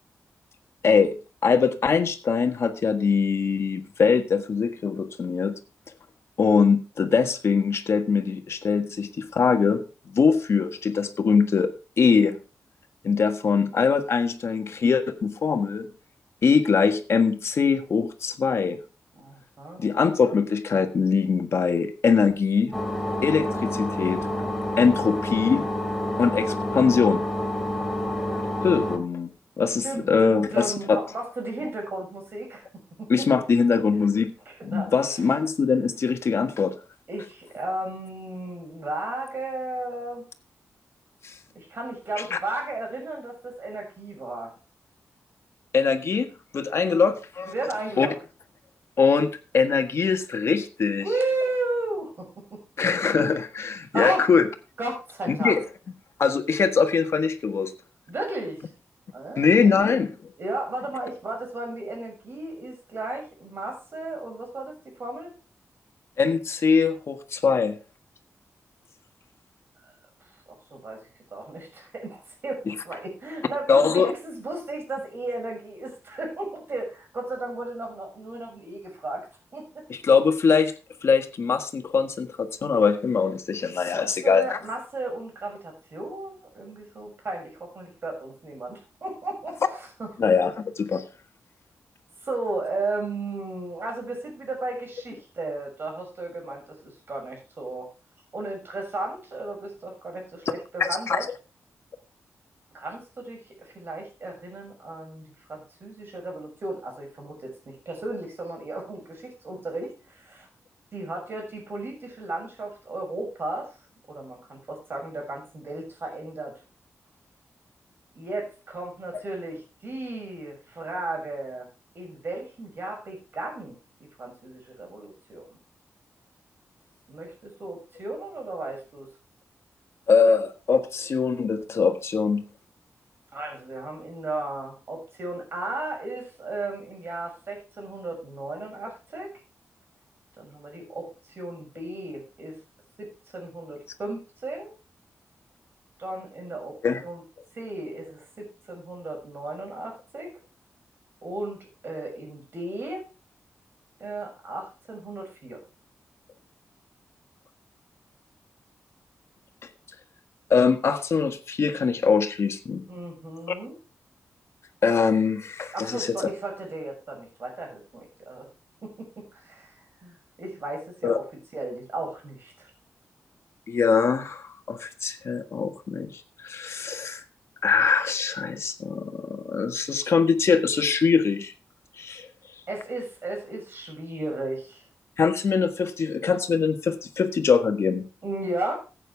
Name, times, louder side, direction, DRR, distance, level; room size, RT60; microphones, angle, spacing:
voice 1, 0.8-1.1 1.4-5.5 6.4-11.7 12.0-12.4 13.0-15.9 16.4-18.8 19.8-22.8 23.2-24.3 24.8-25.6 26.2-27.2 28.6-29.3 29.6-31.0 33.1-34.3 34.6-36.7 41.2-41.3 42.3-42.4 45.7-46.3 46.5-47.5 48.0-48.1 49.0-49.3 49.5-51.0 52.8-54.5 55.4-55.6 56.2-57.7 59.4-60.1 66.2-67.8 72.7-72.8 73.7-74.1 79.9-80.7 81.0-84.6 90.2-91.0 100.8-101.2 130.1-132.4 146.8-147.0 160.5-162.8 164.8-166.2 171.0-171.2 173.7-177.2 177.6-181.5 182.0-182.3 185.2-188.1, left 5 dB, 60° left, 7 dB, 1.6 m, -22 dB
voice 2, 19.2-19.8 29.8-32.7 33.0-33.3 34.5-35.3 37.1-40.2 41.5-44.5 46.8-47.0 47.4-48.2 51.0-52.6 53.9-54.3 54.8-55.6 58.1-58.7 59.1-59.7 60.4-65.3 70.7-79.3 79.5-79.8 83.9-90.1 92.2-97.9 98.3-101.2 102.7-110.5 110.9-113.8 114.1-116.6 118.1-121.7 121.9-125.5 127.1-129.1 133.3-139.3 140.4-142.6 143.0-144.7 146.0-147.2 147.5-150.3 151.2-153.0 154.0-155.6 162.9-163.8 165.7-168.5 168.8-171.2 171.5-172.7 182.7-184.8 188.2-188.8, right 2 dB, 45° right, 1 dB, 6.7 m, -34 dB
sound 1, 22.7-29.0, left 1 dB, ahead, 2.7 m, -28 dB
15.0 x 9.0 x 3.4 m, 0.33 s
wide cardioid pair, 135°, 5 cm